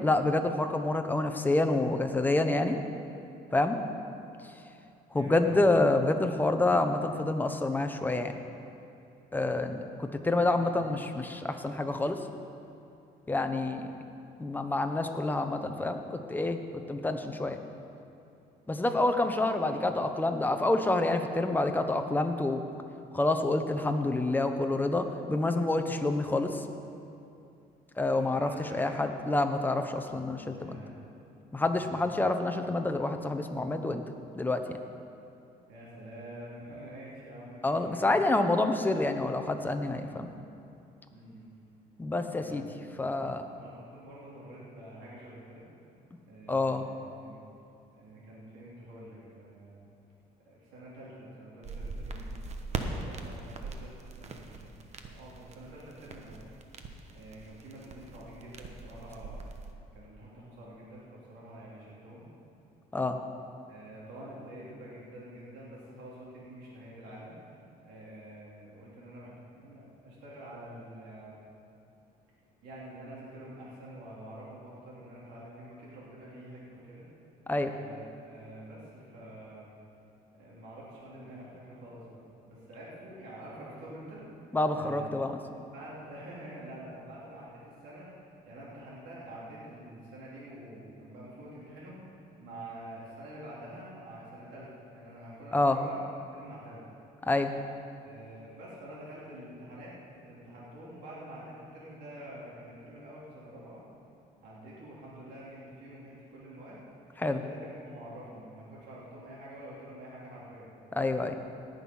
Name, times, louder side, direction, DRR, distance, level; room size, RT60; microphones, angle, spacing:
voice 1, 0.0-2.8 3.5-3.8 5.1-8.3 9.3-12.2 13.3-13.9 14.4-16.6 16.9-17.6 18.7-22.6 23.1-26.6 28.0-30.8 31.5-34.0 34.4-34.6 37.6-40.3 42.0-42.6 43.0-43.4 46.5-46.9 62.9-63.2 77.5-77.7 84.5-85.4 95.5-95.8 97.3-97.5 107.2-107.4 111.0-111.4, left 2 dB, 10° left, 6 dB, 0.9 m, -28 dB
voice 2, 5.1-5.6 10.6-10.8 19.2-19.9 28.1-29.1 30.6-31.0 31.7-32.2 35.7-38.1 39.8-40.1 41.1-41.5 42.4-45.6 46.3-47.4 47.9-49.8 50.5-52.3 52.8-53.9 54.2-54.7 55.0-56.5 57.1-59.4 59.9-62.2 63.7-67.3 67.8-71.4 72.6-77.0 77.7-79.7 80.3-84.2 84.7-85.1 85.6-88.1 88.4-92.0 92.4-94.7 94.9-96.8 98.0-103.8 104.4-106.8 107.2-110.7, right 1 dB, 90° right, -6 dB, 3.4 m, -47 dB
sound 1, 51.6-59.7, right 3 dB, 40° right, 1.0 m, -41 dB
18.5 x 6.4 x 5.5 m, 2.7 s
cardioid pair, 110°, 17 cm